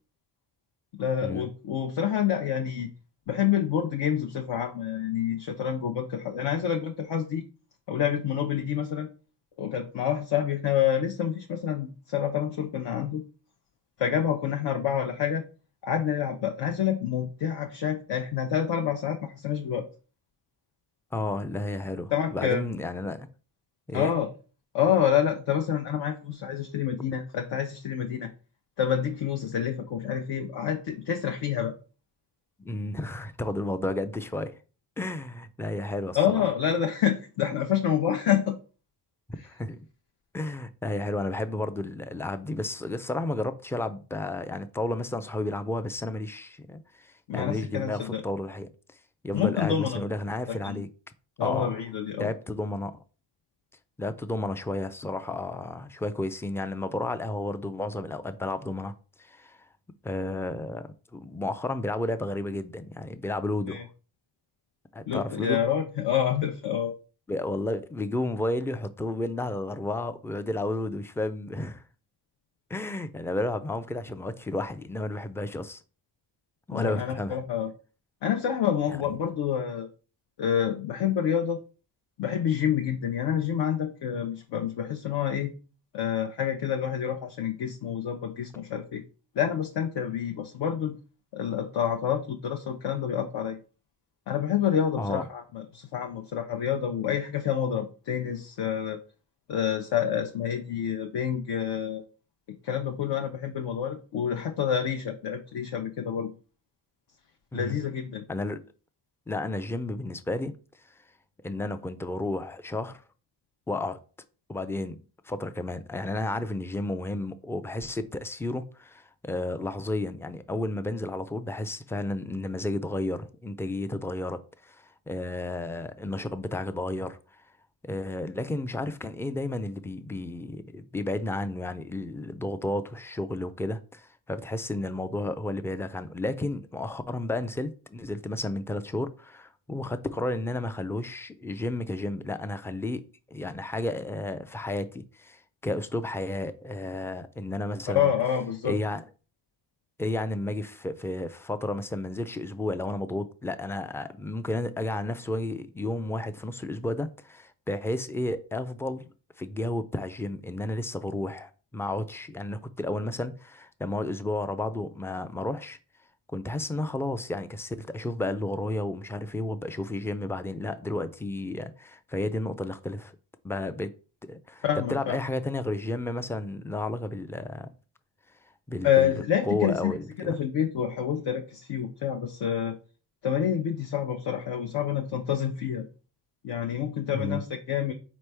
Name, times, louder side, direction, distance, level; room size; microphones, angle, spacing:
voice 1, 0.9-2.9 3.3-7.4 7.9-9.1 9.6-13.2 14.0-15.4 15.8-19.8 22.1-22.6 23.9-24.3 24.7-28.3 28.8-31.7 36.2-38.6 47.3-48.2 49.3-50.0 50.6-50.8 51.4-52.3 63.7-63.8 65.1-66.9 76.7-77.7 78.2-79.9 80.4-81.6 82.2-85.5 85.9-89.0 89.4-91.0 91.3-93.6 94.3-99.0 99.5-102.0 102.6-106.3 107.5-108.2 147.9-148.8 174.6-175.2 178.8-179.9 180.3-182.8 183.2-185.9 186.4-187.9, left 9 dB, 65° left, 0.6 m, -27 dB
voice 2, 21.1-23.3 23.9-24.1 32.6-34.6 35.0-36.4 39.4-39.9 40.3-48.7 49.2-50.9 51.4-51.8 52.2-53.0 54.0-59.6 60.0-60.8 61.1-63.9 64.9-65.6 67.3-71.8 72.7-75.8 76.7-77.4 78.9-79.1 95.0-95.2 107.5-107.8 108.3-108.6 109.3-110.6 111.4-113.0 113.7-114.0 114.5-127.4 127.8-143.0 143.3-148.2 148.6-149.0 150.0-165.8 166.3-173.2 173.4-173.9 174.2-174.6 174.9-177.7 178.7-180.4 187.0-187.4, left 2 dB, 5° left, 0.3 m, -32 dB
4.4 x 3.0 x 3.3 m
cardioid pair, 55°, 46 cm